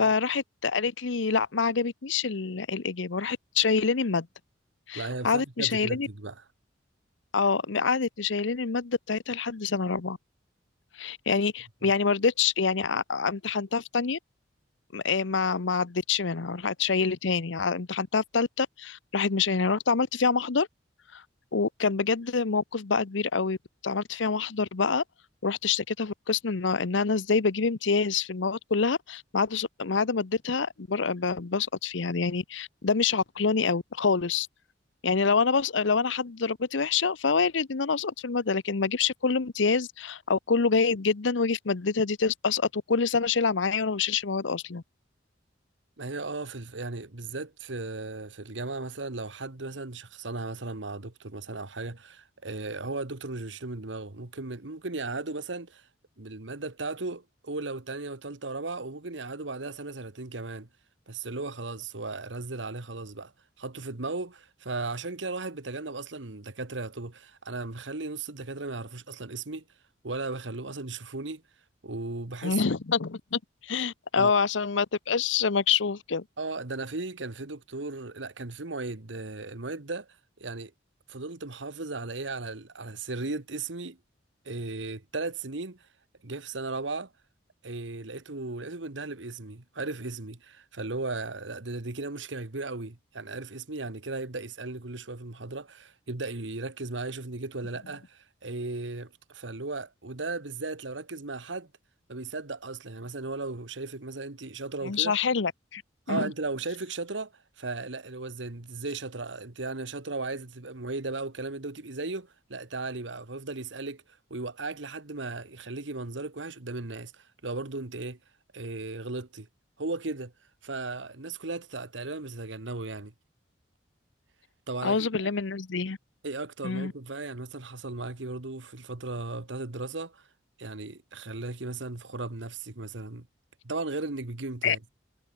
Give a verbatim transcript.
فراحت قالت لي لا ما عجبتنيش ال- الإجابة، وراحت شايلاني المادة. لا هي قعدت بصراحة كانت مشايلاني تكلفتك بقى. اه قعدت مشايلاني المادة بتاعتها لحد سنة رابعة. يعني يعني ما رضيتش يعني ع- امتحنتها في تانية، إيه، ما ما عدتش منها، راحت شايلة تاني. ع- امتحنتها في تالتة، راحت مشايلاني. رحت عملت فيها محضر، وكان بجد موقف بقى كبير قوي. كنت عملت فيها محضر بقى، ورحت اشتكيتها في القسم ان ان انا ازاي بجيب امتياز في المواد كلها، ما عدا ما عدا مادتها بر- ب- بسقط فيها يعني. ده مش عقلاني قوي خالص. يعني لو انا بس لو انا حد درجتي وحشه فوارد ان انا اسقط في الماده، لكن ما اجيبش كله امتياز او كله جيد جدا واجي في مادتها دي تس- اسقط، وكل سنه اشيلها معايا وانا ما بشيلش مواد اصلا. ما هي اه في الف... يعني بالذات في في الجامعة مثلا، لو حد مثلا شخصنها مثلا مع دكتور مثلا أو حاجة، آه، هو الدكتور مش بيشيله من دماغه. ممكن ممكن يقعده مثلا بالمادة بتاعته أولى وتانية وتالتة ورابعة، وممكن يقعده بعدها سنة سنتين كمان. بس اللي هو خلاص هو رزل عليه خلاص بقى، حطه في دماغه. فعشان كده الواحد بيتجنب أصلا دكاترة يعتبر. أنا مخلي نص الدكاترة ما يعرفوش أصلا اسمي، ولا بخليهم أصلا يشوفوني. وبحس اه عشان ما تبقاش مكشوف كده. اه ده انا في كان في دكتور، لا كان في معيد، آه، المعيد ده يعني فضلت محافظ على ايه، على ال- على سرية اسمي إيه ثلاث سنين. جه في سنة رابعة، إيه لقيته لقيته بيندهلي باسمي، عارف اسمي. فاللي هو لا ده دي كده مشكلة كبيرة قوي يعني. عارف اسمي يعني كده هيبدأ يسألني كل شوية في المحاضرة، يبدأ يركز معايا يشوفني جيت ولا لأ. إيه فاللي هو وده بالذات لو ركز مع حد ما بيصدق اصلا. يعني مثلا هو لو شايفك مثلا انت شاطرة مش وكده، هحلك. اه انت لو شايفك شاطره فلا، اللي هو ازاي انت ازاي شاطره انت يعني شاطره وعايزه تبقى معيده بقى والكلام ده وتبقي زيه، لا تعالي بقى. فيفضل يسالك ويوقعك لحد ما يخليكي منظرك وحش قدام الناس، لو برضو انت ايه, إيه غلطتي. هو كده. فالناس كلها تتع- تقريبا بتتجنبه يعني. طبعا اعوذ اكيد. بالله من الناس دي. ايه اكتر مم. موقف بقى يعني مثلا حصل معاكي برضو في الفتره بتاعت الدراسه، يعني خلاكي مثلا فخوره بنفسك مثلا، طبعا غير انك بتجيبي امتياز؟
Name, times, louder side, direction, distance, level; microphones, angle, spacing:
voice 1, 0.0-4.3 4.9-6.1 7.3-10.2 11.0-14.2 14.9-20.7 21.1-21.2 21.5-23.6 23.8-25.0 25.4-34.5 35.0-44.8 72.4-76.2 104.8-105.8 106.1-106.3 124.8-126.0 126.6-126.9 134.6-134.8, left 5 dB, 90° left, 0.8 m, -26 dB
voice 2, 4.9-6.3 11.8-11.9 46.0-55.9 56.2-60.7 61.1-63.3 63.6-69.6 70.0-71.4 71.8-72.6 74.2-74.3 76.4-80.1 80.4-80.7 81.1-84.0 84.4-85.8 86.2-87.1 87.6-101.7 102.1-105.2 106.1-107.3 107.6-114.0 114.3-118.2 118.5-119.5 119.8-120.3 120.6-123.1 124.7-125.1 126.2-130.2 130.6-133.3 133.6-134.8, right 3 dB, 80° right, 1.6 m, -36 dB
head